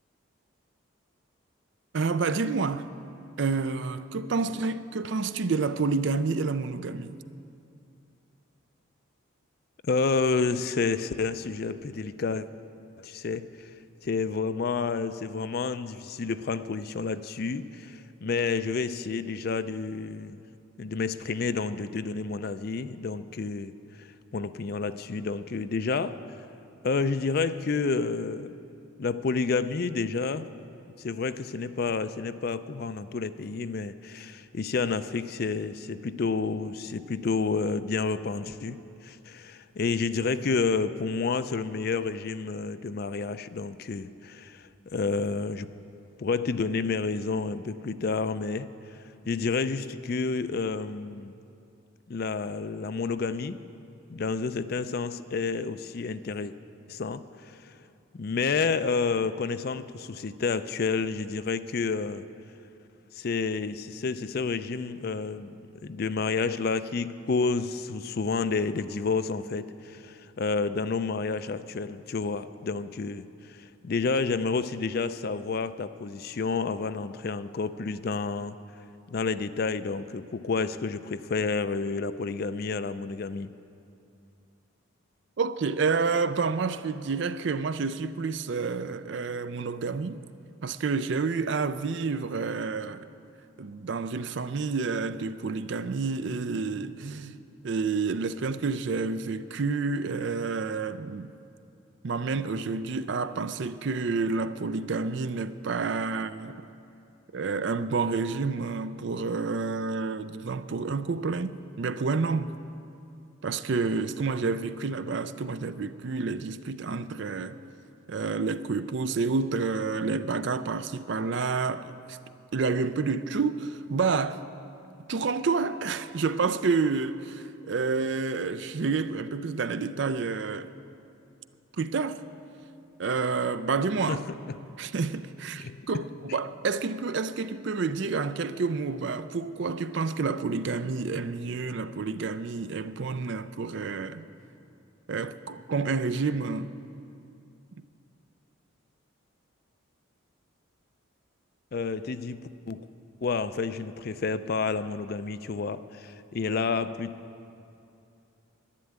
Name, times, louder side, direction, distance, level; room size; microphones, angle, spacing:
voice 1, 1.9-2.9 3.4-7.2 85.4-90.2 90.6-93.0 93.6-97.4 97.6-101.3 102.0-106.7 107.3-112.5 113.4-117.6 118.1-122.2 122.5-124.4 125.1-130.7 131.8-132.3 133.0-134.2 134.8-144.3 145.1-146.8, right 4 dB, 60° right, 0.5 m, -29 dB
voice 2, 9.9-12.5 13.0-13.7 14.0-20.4 20.8-23.7 24.0-24.1 24.3-26.2 26.8-28.6 29.0-30.5 31.0-45.7 46.2-49.0 49.3-51.3 52.1-53.6 54.1-56.5 56.9-57.7 58.1-62.2 63.1-65.5 65.8-78.6 79.1-83.5 134.1-134.6 135.6-136.0 151.7-152.8 153.2-157.1, left 4 dB, 45° left, 0.4 m, -30 dB
11.5 x 10.5 x 8.7 m
head